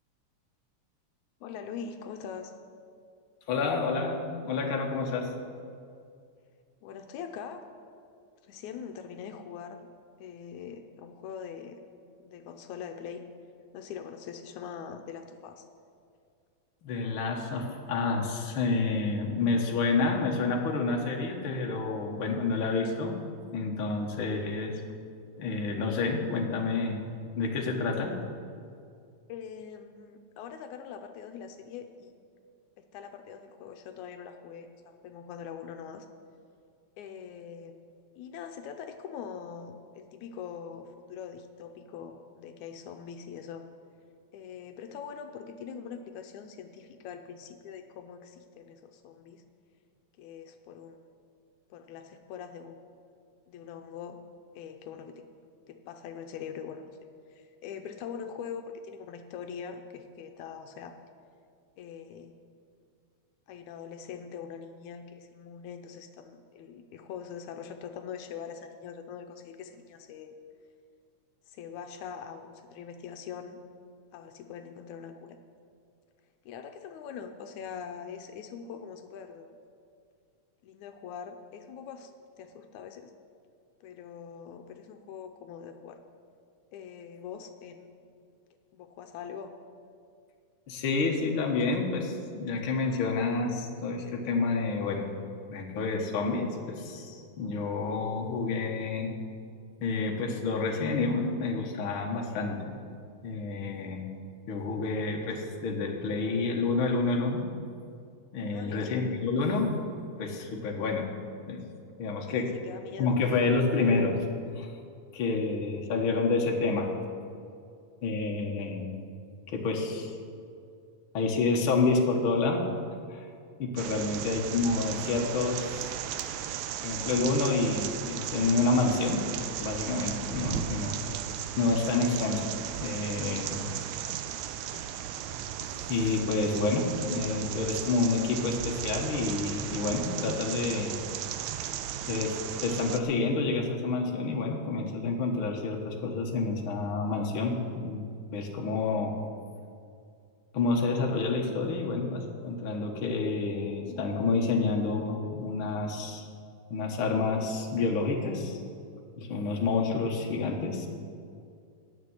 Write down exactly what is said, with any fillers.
Hola Luis, ¿cómo estás? Hola, hola, hola, Caro, ¿cómo estás? Bueno, estoy acá. Recién terminé de jugar eh, a un juego de, de consola de Play. No sé si lo conoces, se llama The Last of Us. The Last of Us. Eh, me suena, me suena por una serie, pero bueno, no la he visto. Entonces, eh, no sé, cuéntame de qué se trata. Em, ahora sacaron la parte dos de la serie y está la parte dos del juego. Yo todavía no la jugué, o sea, vengo jugando la uno nomás. Eh, y nada, se trata, es como el típico futuro distópico de que hay zombies y eso. Eh, pero está bueno porque tiene como una explicación científica al principio de cómo existen esos zombies, que es por un, por las esporas de un, de un hongo, eh, que bueno, que te, te pasa algo en el cerebro y bueno, no sé. Eh, pero está bueno el juego porque tiene como una historia, que es que está, o sea, eh, hay una adolescente o una niña que es inmune, entonces están, el, el juego se desarrolla tratando de llevar a esa niña, o tratando de conseguir que esa niña se, se vaya a un centro de investigación a ver si pueden encontrar una cura. Y la verdad que está muy bueno. O sea, es, es un juego como súper lindo de jugar. Es un poco, as- te asusta a veces, pero, pero es un juego cómodo de jugar. Eh, ¿vos, en, vos jugás a algo? Sí, sí, también, pues ya que mencionas todo este tema de, bueno, por ejemplo, de zombies, pues yo jugué, eh, pues los Resident Evil me gustaban bastante. Eh, yo jugué, pues desde el Play, el uno, el uno, el uno. Ah, El mirá. Resident Evil uno, pues súper bueno. Pues, digamos Sí, sí, que que da como miedo. que fue de los primeros que salieron de ese tema. Eh, que pues ahí sí es zombies por todo lado. Y pues realmente hay como ciertos, por ejemplo, el uno y es en una mansión, básicamente. No, no, no es tan extenso. Eh, Y pues bueno, eh, tú eres como un equipo especial y, y bueno, tratas de, te, te están persiguiendo, llegas a esa mansión y bueno, comienzas a encontrar ciertas cosas en esa mansión. Ves cómo, cómo se desarrolla la historia y bueno, vas encontrando que están como diseñando unas, unas armas biológicas, pues unos monstruos gigantes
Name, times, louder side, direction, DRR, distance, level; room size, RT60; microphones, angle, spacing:
voice 1, 1.4-2.5 6.8-7.6 8.4-9.9 10.2-11.8 12.2-13.2 13.7-15.6 29.3-32.1 32.8-36.1 37.0-37.7 38.2-43.6 44.3-49.4 50.2-51.1 51.7-52.8 53.5-54.2 54.6-55.2 55.7-56.9 57.3-61.0 61.8-62.3 63.5-70.4 71.5-73.6 74.1-75.4 76.5-79.6 80.6-82.1 82.4-83.1 83.8-86.0 86.7-87.9 88.7-89.5 108.5-108.9 112.3-113.2 123.9-124.3 134.6-134.9, left 7 dB, 80° left, 6 dB, 2.1 m, -43 dB
voice 2, 3.5-5.3 16.8-23.2 23.5-24.8 25.4-27.1 27.4-28.2 90.7-95.1 95.5-99.1 99.8-102.6 103.2-104.0 104.5-107.5 108.3-109.7 110.2-111.1 111.5-111.6 112.0-112.5 113.0-114.2 114.6-114.7 115.1-116.9 118.0-118.9 119.5-120.2 121.1-122.7 123.1-123.3 123.6-126.0 126.8-129.3 129.6-131.0 131.6-132.5 132.8-133.7 135.6-140.9 142.1-149.2 150.5-156.3 156.7-158.6 159.2-160.9, left 3 dB, 50° left, 1 dB, 2.0 m, -29 dB
sound 1, 123.8-143.0, right 10 dB, 80° right, 1.9 m, -36 dB
13.5 x 6.9 x 9.6 m, 2.4 s
omnidirectional pair, 3.4 m